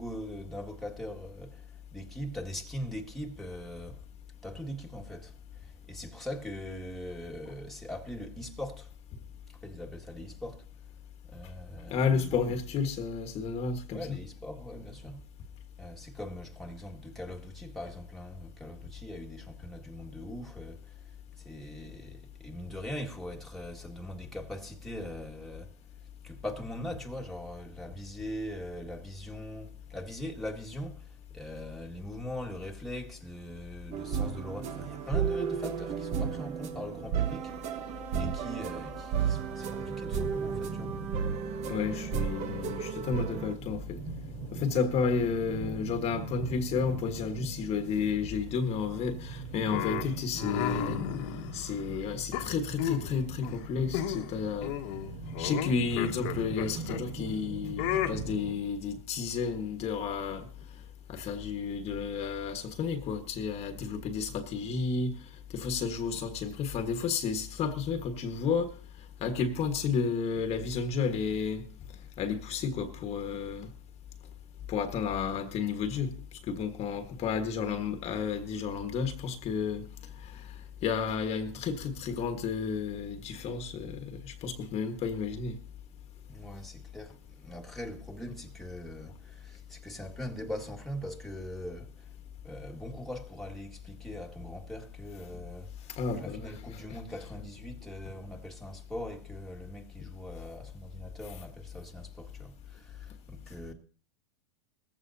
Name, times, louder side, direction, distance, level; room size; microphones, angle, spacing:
voice 1, 0.0-4.1 4.4-8.9 9.5-10.7 11.3-12.5 13.9-15.2 15.8-21.0 21.4-25.7 26.2-37.9 38.2-41.0 86.3-92.1 92.4-103.7, equal, ahead, 1.8 m, -41 dB
voice 2, 11.9-14.1 41.7-44.0 44.5-51.0 51.5-54.7 55.4-60.5 61.1-65.2 65.5-68.7 69.2-71.6 72.2-73.7 74.7-76.1 76.5-79.9 80.2-80.5 80.8-85.6 95.9-96.8 100.0-100.1, left 5 dB, 35° left, 1.5 m, -32 dB
sound 1, 33.9-43.5, right 7 dB, 40° right, 1.3 m, -33 dB
sound 2, 39.2-58.5, right 4 dB, 55° right, 3.2 m, -42 dB
sound 3, 49.7-51.8 52.3-53.1 53.4-53.6 53.9-54.3 54.6-57.0 57.8-58.1, left 9 dB, 55° left, 1.5 m, -33 dB
19.0 x 15.0 x 2.7 m
hypercardioid pair, 115°, 17 cm